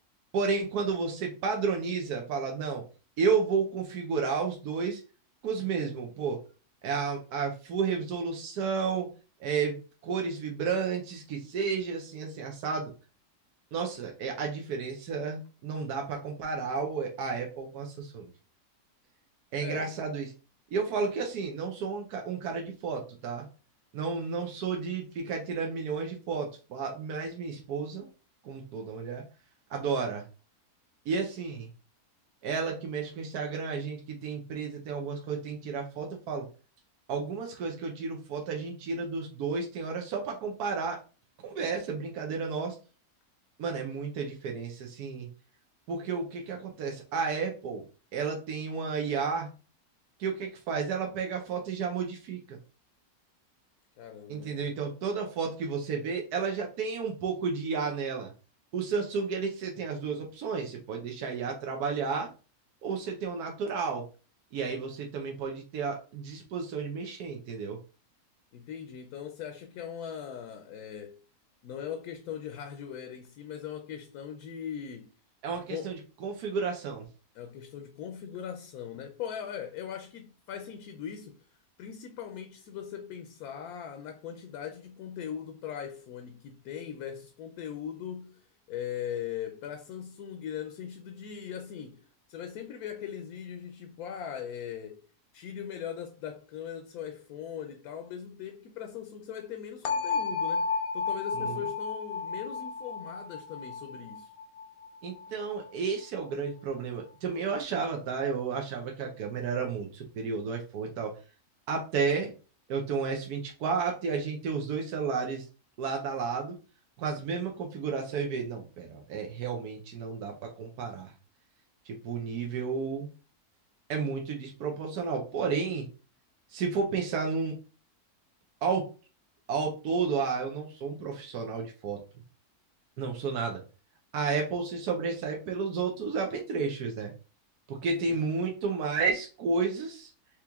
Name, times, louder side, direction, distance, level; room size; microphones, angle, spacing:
voice 1, 0.3-2.8 3.2-5.0 5.4-6.4 6.8-9.1 9.4-9.8 10.0-12.9 13.7-18.3 19.5-20.3 20.7-23.5 23.9-28.1 28.4-29.2 29.7-30.2 31.1-31.7 32.4-36.5 37.1-41.0 41.4-42.8 43.6-45.3 45.9-47.8 48.1-49.5 50.2-52.6 54.3-58.3 58.7-62.3 62.8-64.0 64.5-67.8 75.4-77.0 101.4-101.6 105.0-111.1 111.7-112.3 112.7-115.4 115.8-116.5 117.0-121.1 121.8-123.1 123.9-125.8 126.5-127.5 128.6-128.9 129.5-132.0 133.0-133.6 134.1-137.1 137.7-140.1, right 5 dB, 85° right, 1.4 m, -32 dB
voice 2, 54.0-54.7 68.5-71.2 71.6-75.1 75.5-76.0 77.3-81.5 81.8-95.0 95.3-104.3 138.0-138.2, left 8 dB, 75° left, 1.1 m, -40 dB
sound 1, 99.8-105.7, left 5 dB, 50° left, 0.8 m, -33 dB
4.9 x 2.9 x 3.5 m
omnidirectional pair, 1.6 m